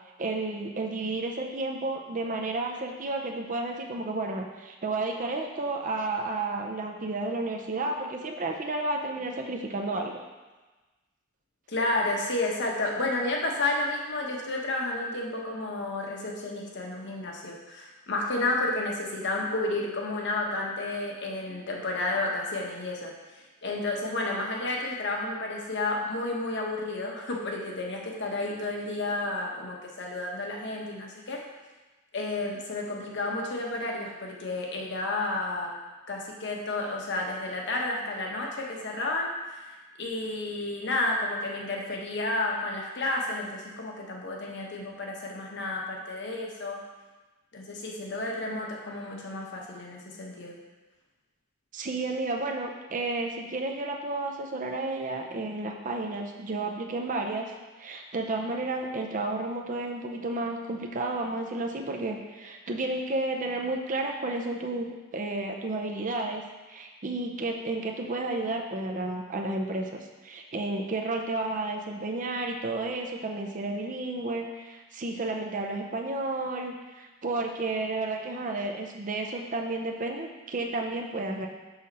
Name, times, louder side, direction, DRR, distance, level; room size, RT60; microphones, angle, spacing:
voice 1, 0.2-10.2 51.7-57.5 57.8-66.4 66.7-81.5, right 2 dB, 40° right, 1 dB, 0.6 m, -32 dB
voice 2, 11.7-23.1 23.6-31.4 32.1-35.7 36.1-46.8 47.5-50.5, left 2 dB, 60° left, -1 dB, 1.2 m, -31 dB
6.5 x 5.7 x 4.2 m, 1.2 s
head